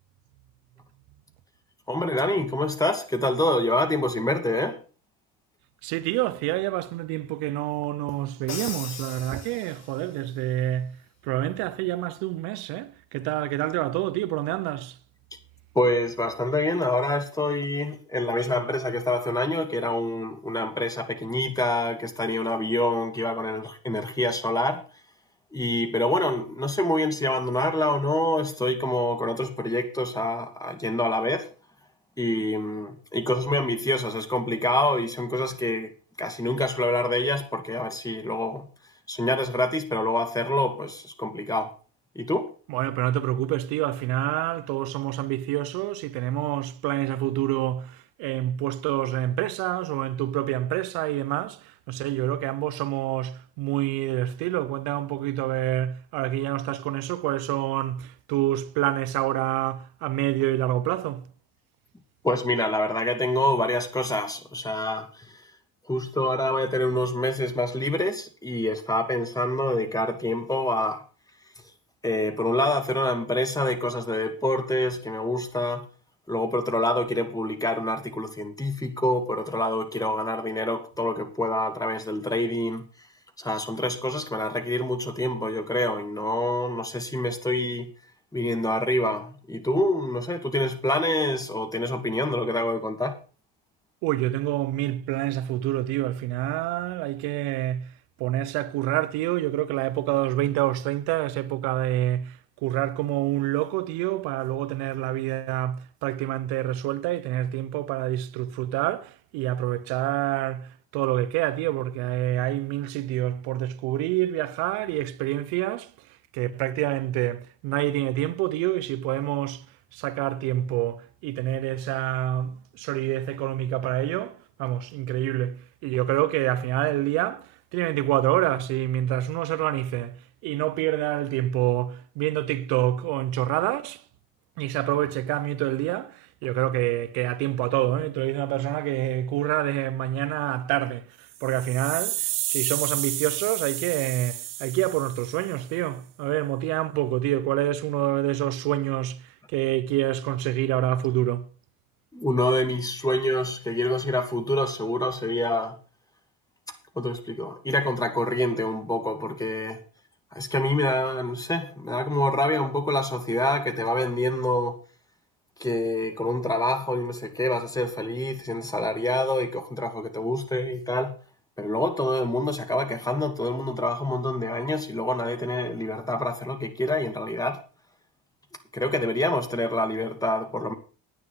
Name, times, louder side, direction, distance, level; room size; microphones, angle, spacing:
voice 1, 1.9-4.8 15.7-24.8 25.5-31.5 32.2-35.9 36.2-38.7 39.1-41.7 42.2-42.5 62.2-65.4 65.9-71.0 72.0-75.9 76.3-82.9 83.4-87.9 88.3-93.2 152.1-155.8 157.0-159.8 160.3-164.8 165.6-171.2 171.6-177.6 178.7-180.7, left 1 dB, 10° left, 2.4 m, -26 dB
voice 2, 5.8-11.0 11.2-15.0 42.7-61.2 94.0-97.9 98.2-115.9 116.3-119.6 119.9-134.0 134.6-151.5, right 15 dB, 85° right, 0.9 m, -27 dB
Crash cymbal, 8.5-10.1, left 7 dB, 45° left, 2.3 m, -38 dB
sound 1, 141.3-145.5, right 17 dB, 60° right, 0.6 m, -31 dB
10.0 x 9.5 x 5.7 m
supercardioid pair, 90°, 36 cm